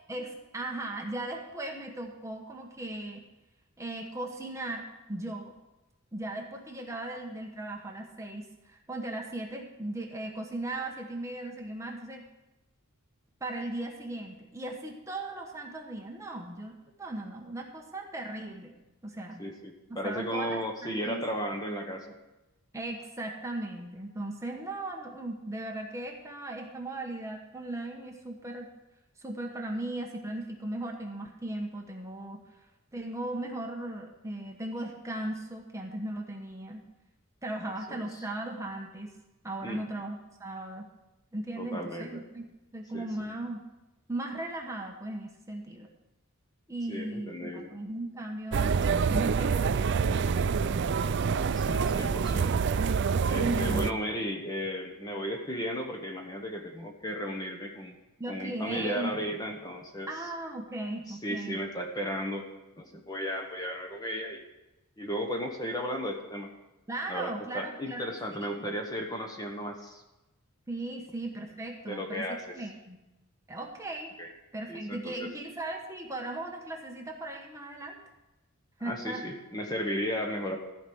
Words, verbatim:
Ex, ajá, ya después me tocó como que eh, cocinar yo. Ya después que llegaba del, del trabajo a las seis, ponte a las siete, lle- eh, cocinaba, siete y media, no sé qué más, entonces para el día siguiente. Y así todos los santos días. No, yo, no, no, no, una cosa terrible. O Sí, sea, sí. Parece pasaba toda la como semana. siguiera trabajando en la casa. Exactamente. Entonces, no, no, de verdad que esta, esta modalidad online es súper, súper para mí, así planifico mejor, tengo más tiempo, tengo, tengo mejor, eh, tengo descanso que antes no lo tenía. Trabajaba Así hasta los es. sábados antes, ahora no Mm, trabajo los sábados, ¿entiendes? Entonces, totalmente. estoy como Sí, sí. más, más relajada, pues, en ese sentido. Sí, es Y nada, es entendible. un cambio que me parece Este, bueno, Mary, eh, me voy despidiendo porque imagínate que tengo que reunirme con, los con un familiar clientes. ahorita, entonces Ah, ok, ok. sí, sí, me está esperando, entonces voy a, voy a hablar con ella y, y luego podemos seguir hablando de este tema. La verdad es Claro, que está claro, claro que interesante, me gustaría sí. seguir conociendo más Sí, sí, perfecto, de me lo que parece haces. excelente. Ok, Ok, listo, perfecto. ¿Y qui- entonces, quién sabe si cuadramos unas clasecitas por ahí más adelante? ah, sí, sí, me serviría mejor.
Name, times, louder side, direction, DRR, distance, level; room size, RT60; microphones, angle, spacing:
voice 1, 0.1-3.2 3.8-5.5 6.1-12.2 13.4-18.8 19.0-19.4 20.0-20.6 20.9-21.2 22.7-28.7 29.2-32.4 32.9-36.8 37.4-39.1 39.4-40.8 41.3-43.6 44.1-45.9 46.7-50.2 53.4-54.0 58.2-59.1 60.1-61.6 66.9-68.1 68.4-68.8 70.7-73.0 73.5-74.1 74.5-78.0 78.8-79.2, right 1 dB, 15° right, 1 dB, 1.1 m, -37 dB
voice 2, 19.4-22.1 37.6-38.2 39.6-39.8 41.6-42.2 42.9-43.1 46.9-47.7 51.5-52.6 53.3-58.0 58.3-60.3 61.1-62.5 62.8-64.4 65.0-66.5 67.1-70.0 71.9-72.5 74.2-74.3 74.7-75.3 78.8-80.6, equal, 15° left, 3 dB, 1.1 m, -35 dB
sound 1, 48.5-53.9, right 5 dB, 50° right, 0.4 m, -26 dB
14.5 x 5.1 x 7.8 m, 0.99 s
head